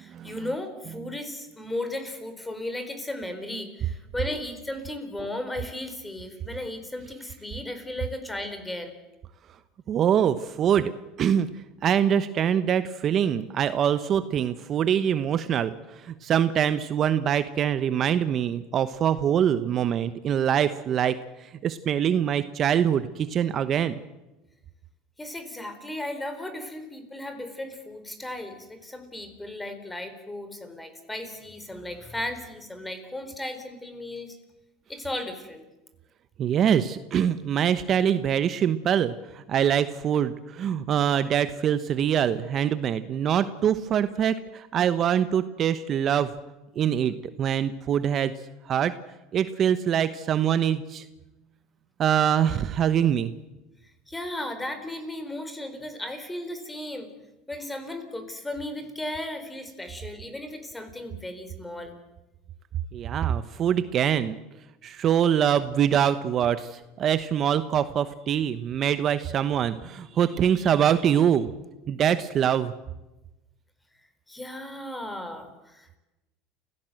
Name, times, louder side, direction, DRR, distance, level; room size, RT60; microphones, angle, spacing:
voice 1, 0.0-8.9 25.2-34.4 34.9-35.7 54.1-57.1 57.5-61.9 74.3-76.0, left 1 dB, 10° left, 9 dB, 4.3 m, -35 dB
voice 2, 9.9-10.9 11.2-11.5 11.8-24.0 36.4-46.3 46.8-48.3 48.7-48.9 49.3-51.0 52.0-53.3 62.9-64.4 64.8-71.5 71.9-72.7, right 9 dB, 40° right, 12 dB, 1.0 m, -24 dB
29.5 x 16.5 x 7.9 m, 1.0 s
supercardioid pair, 115°, 0 cm